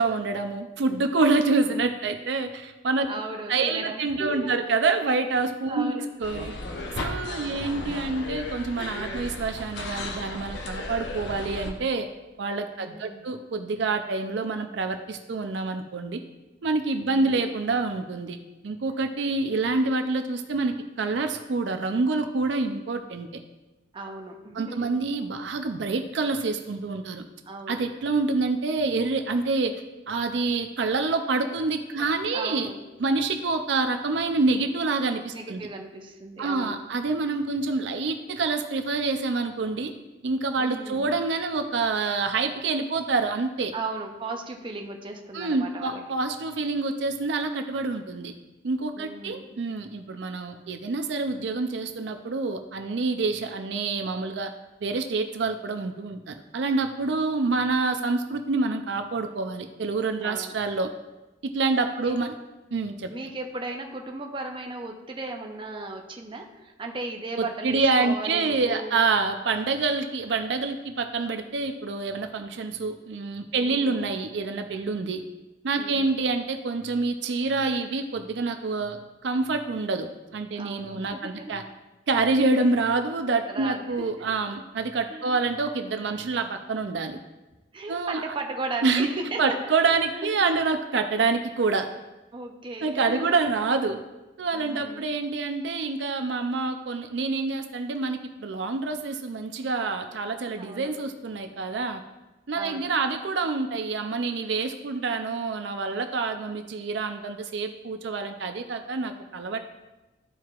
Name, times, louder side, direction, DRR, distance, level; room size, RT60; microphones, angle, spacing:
voice 1, 0.0-3.1 3.5-5.9 6.2-6.5 7.0-12.1 12.4-16.2 16.6-18.4 18.6-23.4 24.5-27.3 27.7-29.7 30.1-32.7 33.0-35.7 36.4-39.9 40.2-43.7 45.3-48.3 48.6-54.5 54.8-60.9 61.5-62.3 62.7-63.1 67.4-75.2 75.6-81.6 82.1-87.2 87.9-88.2 88.8-89.1 89.4-91.9 92.8-94.0 94.4-102.0 102.5-109.6, right 3 dB, 70° right, 7 dB, 0.5 m, -27 dB
voice 2, 3.1-4.6 5.7-6.1 7.2-7.7 12.8-13.4 17.0-17.5 19.3-19.4 23.9-25.0 27.5-27.8 32.0-32.8 35.3-36.8 37.1-37.2 40.6-41.2 43.7-46.0 48.9-49.6 60.2-60.6 62.0-62.2 63.1-69.0 73.5-74.0 75.8-76.2 80.6-81.6 83.5-84.4 85.1-85.4 87.7-90.3 92.3-93.4 94.5-95.1 100.6-100.9 102.5-102.9, right 2 dB, 30° right, 2 dB, 0.6 m, -36 dB
sound 1, 6.2-11.7, left 2 dB, 75° left, 0.8 m, -35 dB
12.5 x 4.6 x 2.4 m, 1.1 s
head